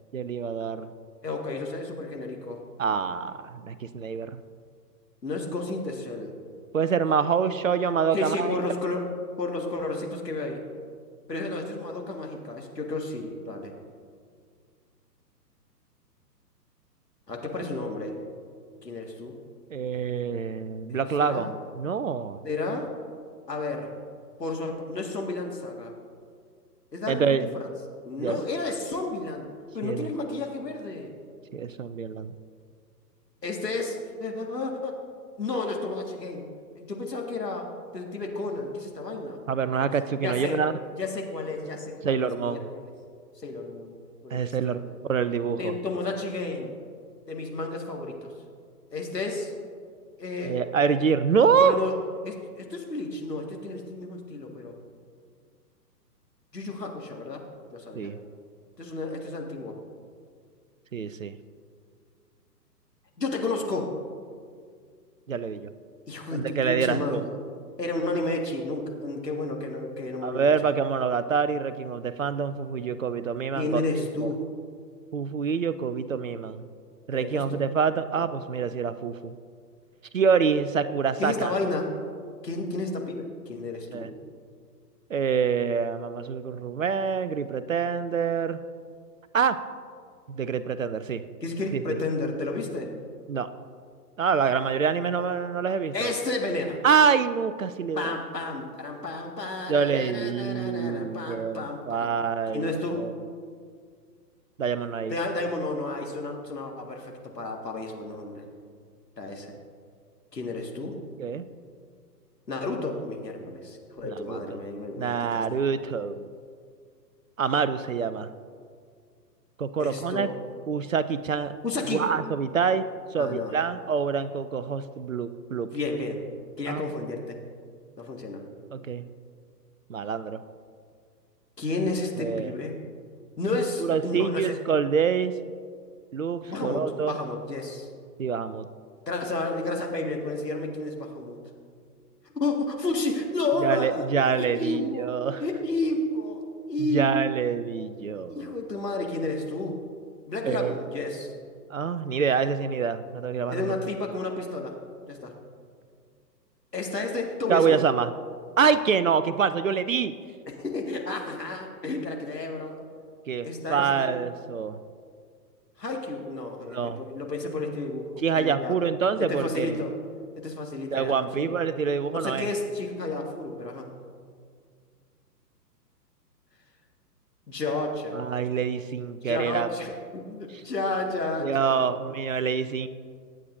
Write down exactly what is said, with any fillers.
Yo le iba a dar. Eh, ok, eso es súper genérico. Ah, la Kisneiver. No es Ghost in the Shell. Puede ser Mahou, Shoujo, Madoka Mágica. Sí, sí, por los, color, por los colorcitos que ve ahí. Pero ese no, este es Madoka Mágica. Yo creo que sí, dale. ¿A qué parece un hombre? ¿Quién eres tú? Eh, Black Lago. No. ¿Era? A ver, por su, no es Zombieland Saga. Es la de France. No, yes. Era de Zombieland. Pero sí, no tiene el maquillaje verde. Sí, es Zombieland. Este es. No, no es Tomodachi Game. Yo pensaba que era Detective Conan. ¿Qué es esta vaina? A ver, no es Akatsuki no Yona. Ya sé cuál es, ya sé. Sailor Moon. Sailor Moon. Es Sailor por el dibujo. De Tomodachi Game. De mis mangas favoritos. Este es. Eh, eh, Air Gear. ¡No! No, no. Esto, esto es Bleach. No, este tiene el mismo estilo, pero. Yu Yu Hakusho, ¿verdad? No sabía. Sí. Esto es, una, esto es antiguo. Sí, sí. ¡Yo te conozco! Ya le di yo. Hijo Antes de que le dieras tú. Era un anime de chi. Nunca. Qué bueno que no. Que no A ver, Bakemonogatari, Requiem of the Phantom, Fufuyo Kobito Miman. ¿Quién eres tú? Fufuyo Kobito Miman. Requiem of the Phantom. Ah, pues mira si era Fufu. Shiori Sakurasaka. ¿Quién es esta vaina? ¿Quién, quién es esta piba? ¿Quién eres tú? Eh, eh Mamazuki Rumen, Great Pretender. Ah, The Great Pretender, sí. ¿Qué es Great sí, Pretender? Sí. ¿Te lo viste? No. Ah, la gran mayoría de animes no, no los he visto. Este veneno. Ay, no, casi le doy. Pam, pam, pam, pam, pam. Yo le ¿Quién eres tú? Diamond Eye. Diamond no, no, ahí suena, suena perfecto para, para béisbol, no, hombre. Era ese. ¿Quién eres tú? ¿Qué? Naruto, mi miércoles. Hijo de tu madre. Me, me, Naruto. Amaru se llama. Kokoro Connect, Usaki-chan, Usaki. Sobitai, Sobitlan, o Gran Coco Host Blue. Blue. Bien, bien. Quería confundirte. No funciona. Ok. Malandro. ¿Quién es este eh. pibe? No es. Urasinius, Cold Days, Lux, Koroto. Bahamut, yes. Sí, Bahamut. Gracias a, gracias a Baby por enseñarme quién es Bahamut. ¡Oh, Fushi! ¡No! Ya le, ya le di yo. Hijo, hijo. Ya le di yo. Hijo de tu madre, ¿quién eres tú? Black eh. Lagoon, yes. Ah, ni idea, esa sí ni idea. No tengo que grabar. Es de una tripa con una pistola. Ya está. Esta es de Tomodachi. Kaguya-sama. ¡Ay, que no! ¡Qué falso! ¡Yo le di! Cara que te bro. ¡Qué Esta falso! Haikyuu, no, no. Lo pensé por este dibujo. Chihayafuru entonces, este porque facilito. Este es facilito. El One Piece por el estilo de dibujo no, no sé qué es Chihayafuru, pero ajá. Georgia. Ay, le di sin querer a... Georgia. Dios mío, le di sin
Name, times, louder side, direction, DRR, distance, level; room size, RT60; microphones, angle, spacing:
voice 1, 0.1-0.9 2.8-4.4 6.7-8.6 19.7-22.4 27.1-27.5 28.2-28.4 29.8-30.1 31.5-32.3 39.5-40.8 42.0-42.7 44.3-44.8 45.1-45.7 50.4-51.8 57.9-58.2 60.9-61.3 65.3-65.7 66.3-67.2 70.2-73.8 74.2-74.3 75.1-76.7 77.1-79.3 80.1-81.5 83.9-84.1 85.1-88.6 89.3-89.6 90.3-91.2 91.7-92.0 93.3-93.5 94.2-96.1 96.8-98.1 99.7-102.7 103.0-103.1 104.6-105.1 111.2-111.5 114.3-114.4 115.0-116.3 117.4-118.3 119.6-120.3 120.7-121.6 121.9-125.7 126.7-126.8 128.7-129.0 129.9-130.4 132.2-132.5 133.8-135.4 136.1-137.2 138.2-138.7 143.6-145.4 146.9-148.5 150.4-150.8 151.7-153.7 157.5-158.1 158.6-160.1 163.3-164.8 166.7-167.0 168.2-169.8 170.9-172.5 178.1-179.7 181.4-182.9, right 6 dB, 55° right, 13 dB, 0.6 m, -26 dB
voice 2, 1.2-2.6 5.2-6.3 8.1-9.1 9.4-10.6 11.3-13.7 17.3-18.2 18.8-19.4 20.9-21.5 22.4-22.9 23.5-23.9 24.4-25.9 26.9-27.7 28.0-29.4 29.7-31.1 33.4-35.0 35.4-36.4 36.7-37.7 37.9-39.4 39.8-39.9 40.2-40.6 41.0-42.9 43.4-43.9 44.2-44.9 45.6-46.7 47.3-48.2 48.9-49.5 50.2-50.6 51.6-52.0 52.2-54.8 56.5-57.4 57.7-58.1 58.8-59.8 63.2-64.0 66.1-67.3 67.8-70.5 73.5-74.4 77.1-77.4 78.2-78.3 81.2-81.9 82.4-84.1 91.4-92.9 95.9-96.8 98.0-102.1 102.5-103.1 105.1-108.5 109.2-109.5 110.3-111.0 112.5-115.4 119.8-120.4 121.6-122.1 123.2-123.5 125.6-126.2 126.6-127.4 128.0-128.4 131.6-132.8 133.4-134.5 136.5-137.9 139.1-141.4 142.3-144.1 144.3-145.1 145.4-146.4 146.7-147.3 148.3-149.8 150.3-151.3 153.5-154.7 155.1-155.3 156.7-157.8 160.5-162.8 163.4-164.2 165.8-168.7 169.2-169.9 170.4-171.5 172.1-173.9 177.5-178.3 179.2-181.9 182.4-182.6, left 2 dB, 75° left, 1 dB, 2.0 m, -31 dB
24.0 x 8.7 x 2.7 m, 2.1 s
figure-of-eight pair, 125°, 50 cm